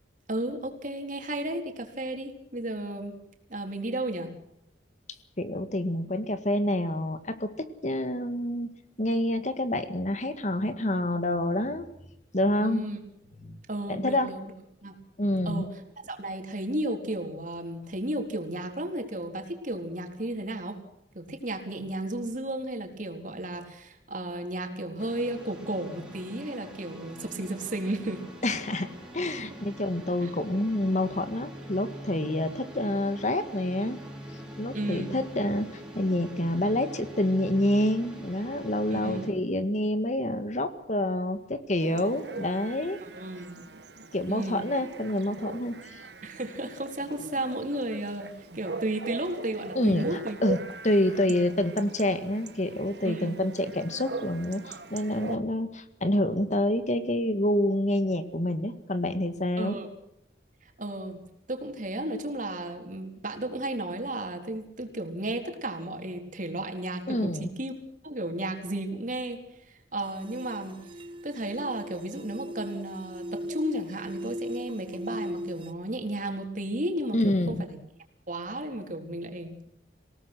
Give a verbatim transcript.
Ừ, ok, nghe hay đấy, đi cà phê đi. Bây giờ à, mình đi đâu nhỉ? Kiểu tìm một quán cà phê nào acoustic ờ, nghe các cái bạn hát hò hát hò đồ đó, được không? Ừ, ừ, Bạn thích được, không? được, được. À, Ừ. ờ, à, dạo này thấy nhiều kiểu um, thấy nhiều kiểu nhạc lắm, rồi kiểu bà thích kiểu nhạc như thế nào? Kiểu thích nhạc nhẹ nhàng du dương hay là kiểu gọi là ờ, nhạc kiểu hơi cổ cổ một tí hay là kiểu sập sình sập sình? Nói chung tôi cũng mâu thuẫn á, lúc thì ờ, thích ờ, rap nè, lúc Ừ, thì thích ờ, nhạc uh, ballad trữ tình nhẹ nhàng đó, lâu lâu ừ, thì ờ, nghe mấy ờ, rock ờ, cái kiểu đấy, ừ, kiểu mâu thuẫn ừ. ha, con người mâu thuẫn ha. Không sao, không sao, mỗi người ờ, kiểu tùy tùy lúc, tùy gọi là tùy Ừ, mood, tùy ừ, mood. tùy tùy từng tâm trạng á, kiểu tùy từng Ừ. tâm trạng cảm xúc rồi nó nó nó nó, nó ảnh hưởng tới cái cái gu nghe nhạc của mình á, còn bạn thì sao? Ờ, ờ, tôi cũng thế á. Nói chung là ừm, bạn tôi cũng hay nói là tôi, tôi kiểu nghe tất cả mọi thể loại nhạc từ cổ chí Ừ. kim, kiểu nhạc gì cũng nghe. Ờ, nhưng mà tôi thấy là kiểu ví dụ nếu mà cần ờ, tập trung chẳng hạn thì tôi sẽ nghe mấy cái bài mà kiểu nó nhẹ nhàng một tí nhưng mà kiểu không phải Ừ. là nhạc quá nên mà kiểu mình lại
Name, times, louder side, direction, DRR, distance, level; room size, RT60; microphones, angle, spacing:
voice 1, 0.3-3.2 3.5-4.3 12.6-13.0 13.7-14.4 14.8-15.0 15.4-15.7 16.0-20.8 21.1-28.2 30.2-30.3 34.7-35.1 38.9-39.3 43.0-43.6 44.3-44.6 46.2-50.4 53.0-53.4 59.6-59.9 60.8-67.7 68.0-69.4 69.7-70.8 71.2-77.8 78.3-79.7, right 1 dB, 45° right, 4 dB, 4.0 m, -33 dB
voice 2, 5.4-8.7 9.0-11.9 12.3-12.9 13.4-13.6 13.9-14.3 15.2-15.7 28.4-28.9 29.1-34.0 34.6-43.0 44.1-46.0 49.7-50.6 50.8-59.8 67.1-67.5 77.1-77.6, left 1 dB, 40° left, 10 dB, 1.9 m, -27 dB
sound 1, 25.0-39.3, equal, 5° right, 6.0 m, -43 dB
Chatter / Bark / Livestock farm animals working animals, 41.8-55.4, right 3 dB, 70° right, 1.8 m, -41 dB
sound 2, 70.0-75.7, equal, 30° right, 1.4 m, -39 dB
27.0 x 18.0 x 6.3 m, 0.80 s
head